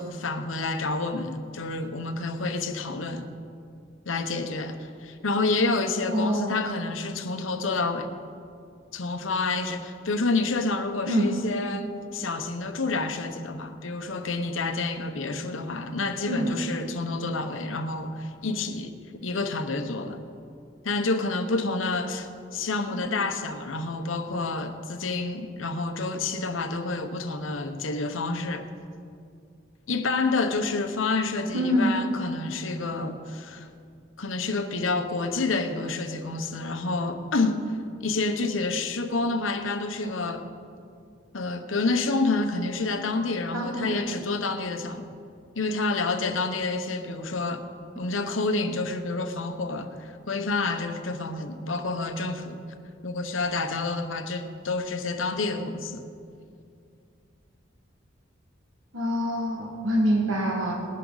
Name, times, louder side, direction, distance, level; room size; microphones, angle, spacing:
voice 1, 0.0-3.3 4.0-8.1 8.9-18.9 19.2-20.2 20.8-28.7 29.9-33.7 34.2-37.7 38.0-40.5 41.3-45.1 45.6-47.6 48.0-52.6 53.0-56.0, left 3 dB, 80° left, 1.0 m, -28 dB
voice 2, 6.1-6.6 11.1-11.3 16.2-16.5 22.9-23.1 31.5-32.0 40.0-40.1 43.5-44.0 58.9-60.8, equal, 85° right, 1.8 m, -25 dB
20.0 x 11.0 x 4.0 m
head